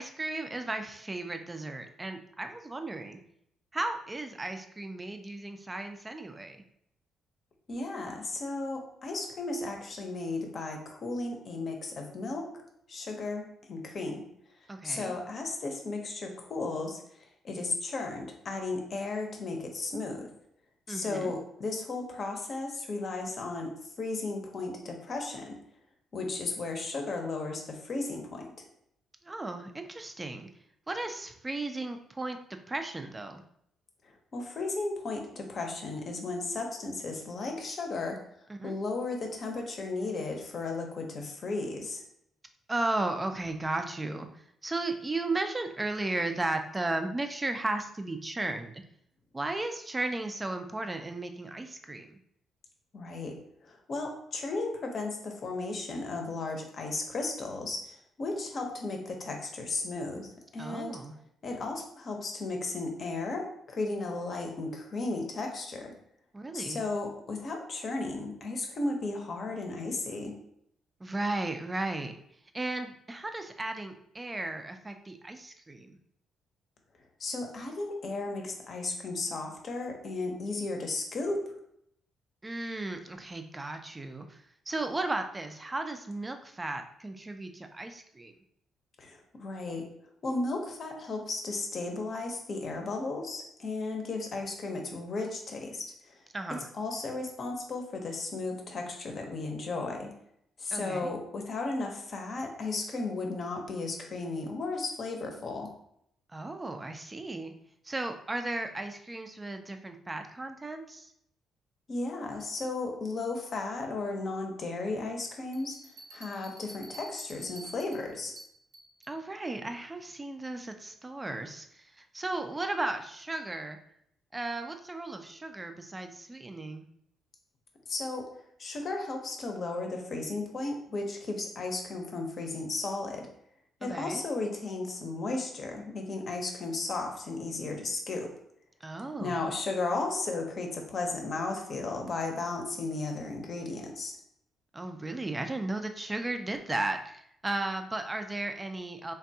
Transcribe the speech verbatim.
Ice cream is my favorite dessert, and I was wondering, how is ice cream made using science anyway? Yeah, so ice cream is actually made by cooling a mix of milk, sugar, and cream. Okay. So as this mixture cools, it is churned, adding air to make it smooth. Mm-hmm. So this whole process relies on freezing point depression, which is where sugar lowers the freezing point. Oh, interesting. What is freezing point depression, though? Well, freezing point depression is when substances like sugar Mm-hmm. lower the temperature needed for a liquid to freeze. Oh, okay, got you. So you mentioned earlier that the mixture has to be churned. Why is churning so important in making ice cream? Right. Well, churning prevents the formation of large ice crystals, which help to make the texture smooth. And Oh, it also helps to mix in air, creating a light and creamy texture. really? So, without churning, ice cream would be hard and icy. Right, right. And how does adding air affect the ice cream? So, adding air makes the ice cream softer and easier to scoop. Mm, okay, got you. So what about this? How does milk fat contribute to ice cream? Right. Well, milk fat helps to stabilize the air bubbles and gives ice cream its rich taste. Uh-huh. It's also responsible for the smooth texture that we enjoy. Okay. So, without enough fat, ice cream would not be as creamy or as flavorful. Oh, I see. So are there ice creams with different fat contents? Yeah, so low fat or non dairy ice creams have different textures and flavors. Oh, right. I have seen those at stores. So what about sugar? Uh, what's the role of sugar besides sweetening? So, sugar helps to lower the freezing point, which keeps ice cream from freezing solid. It Okay. also retains some moisture, making ice cream soft and easier to scoop. Now, Oh. sugar also creates a pleasant mouthfeel by balancing the other ingredients. Oh, really? I didn't know that sugar did that. Uh, but are there any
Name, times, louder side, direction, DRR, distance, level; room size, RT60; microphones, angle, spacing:
voice 1, 0.0-3.2 3.7-6.6 14.7-15.1 20.9-21.3 29.2-30.5 30.9-32.4 32.7-33.4 38.5-38.7 42.7-44.3 44.6-48.7 49.3-52.2 60.6-61.1 66.3-66.8 71.0-72.1 72.5-76.0 82.4-88.3 96.3-96.7 100.7-101.1 106.3-107.5 107.8-111.1 119.1-123.8 124.3-126.9 133.8-134.2 138.8-139.4 144.7-149.1, right 2 dB, 20° right, 6 dB, 0.4 m, -35 dB
voice 2, 7.7-12.5 12.9-14.3 14.8-17.0 17.4-20.3 20.9-23.7 24.0-25.6 26.1-28.6 34.3-38.2 38.6-42.0 52.9-53.4 53.6-61.0 61.4-65.9 66.5-70.3 77.2-81.4 89.0-89.9 90.2-96.2 96.7-100.1 100.6-105.7 111.9-115.8 116.1-118.3 127.9-128.3 128.6-133.2 133.8-138.3 139.2-144.2, left 3 dB, 50° left, 2 dB, 0.7 m, -35 dB
sound 1, 115.5-119.2, right 2 dB, 75° right, 0.6 m, -50 dB
3.4 x 2.2 x 2.7 m, 0.72 s
cardioid pair, 90°, 0 cm